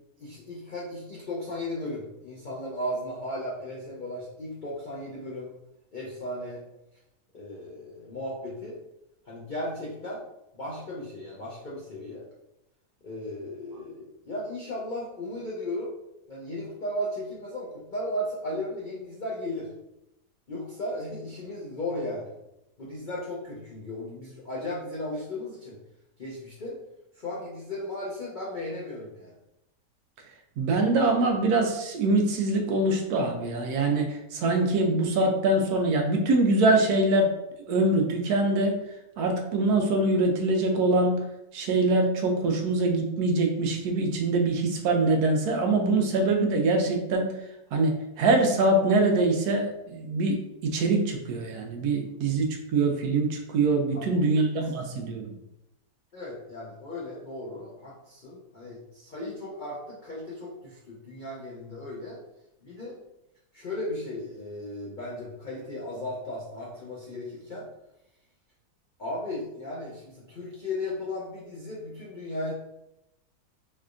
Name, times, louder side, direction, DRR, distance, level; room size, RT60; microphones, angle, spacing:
voice 1, 0.2-5.5 5.9-6.6 7.3-8.8 9.3-10.2 10.5-12.3 13.0-15.9 16.3-19.7 20.5-22.3 22.8-25.8 26.2-26.8 27.1-29.3 53.9-54.2 56.1-62.2 62.6-63.0 63.5-67.6 69.0-72.5, left 1 dB, 65° left, -6 dB, 0.4 m, -35 dB
voice 2, 30.6-37.3 37.7-38.8 39.2-41.2 41.5-47.3 47.7-55.3, right 2 dB, 70° right, 2 dB, 1.0 m, -24 dB
3.6 x 3.2 x 2.5 m, 0.87 s
omnidirectional pair, 1.8 m